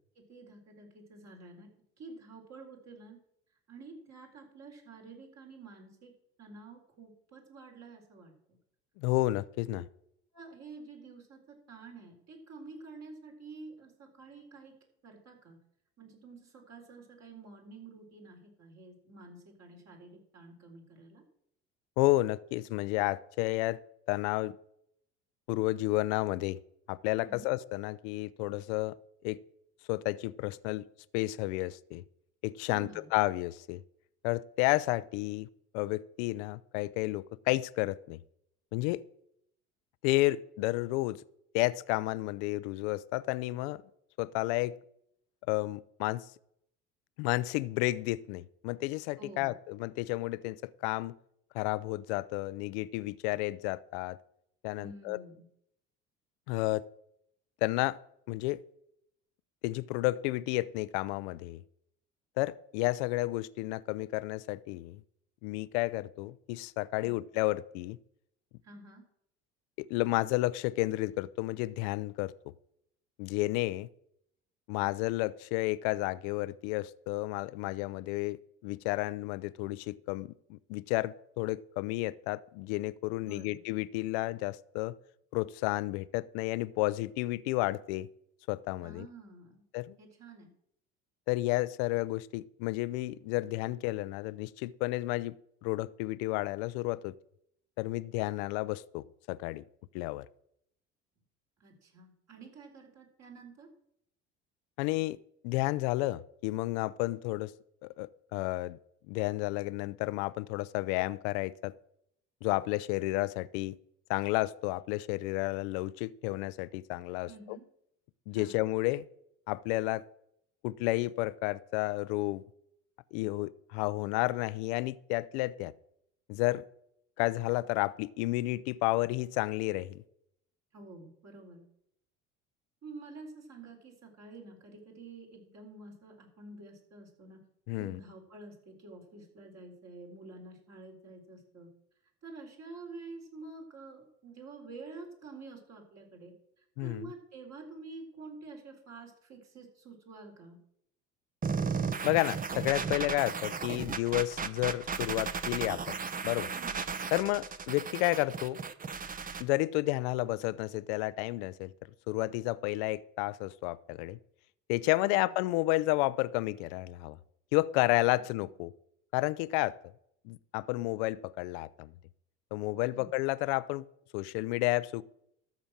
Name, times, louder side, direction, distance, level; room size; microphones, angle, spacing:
voice 1, 0.3-1.7 2.0-3.2 3.7-6.1 6.4-8.3 10.3-14.7 15.0-15.6 16.0-21.2 27.2-27.5 32.7-33.1 49.2-49.5 54.8-55.4 67.0-67.2 68.6-69.0 83.2-83.6 88.8-89.6 90.0-90.5 101.6-103.7 117.3-117.6 118.3-118.6 130.7-131.6 132.8-137.4 137.8-141.7 142.2-146.3 146.8-150.6 156.6-156.8 165.0-165.3 172.9-173.1, right 3 dB, 45° right, 4.2 m, -49 dB
voice 2, 9.0-9.8 22.0-23.8 24.1-24.6 25.5-26.6 26.9-29.0 29.2-29.4 29.9-30.8 31.1-32.0 32.4-33.8 34.2-35.5 35.7-38.2 38.7-39.0 40.0-41.2 41.5-43.8 44.2-44.8 45.5-46.3 47.2-51.1 51.5-54.2 54.6-55.2 56.5-56.9 57.6-58.0 58.3-58.6 59.6-61.6 62.4-65.0 65.4-68.0 69.8-72.3 73.2-73.9 74.7-78.4 78.6-85.0 85.3-88.1 88.5-89.1 89.7-89.9 91.3-95.3 95.6-97.1 97.8-99.6 99.9-100.2 104.8-105.2 105.4-107.5 107.8-108.8 109.1-111.7 112.4-113.7 114.1-117.6 118.3-119.0 119.5-120.0 120.6-122.4 123.1-125.7 126.3-126.6 127.2-130.0 137.7-138.0 146.8-147.1 152.0-155.9 156.2-156.5 157.1-158.6 159.4-161.7 162.1-164.2 164.7-167.2 167.5-168.7 169.1-169.8 170.2-171.9 172.5-173.8 174.1-175.0, left 19 dB, 65° left, 0.6 m, -31 dB
sound 1, 151.4-159.4, right 5 dB, 25° right, 0.9 m, -35 dB
13.0 x 5.1 x 7.5 m
hypercardioid pair, 70°, 35 cm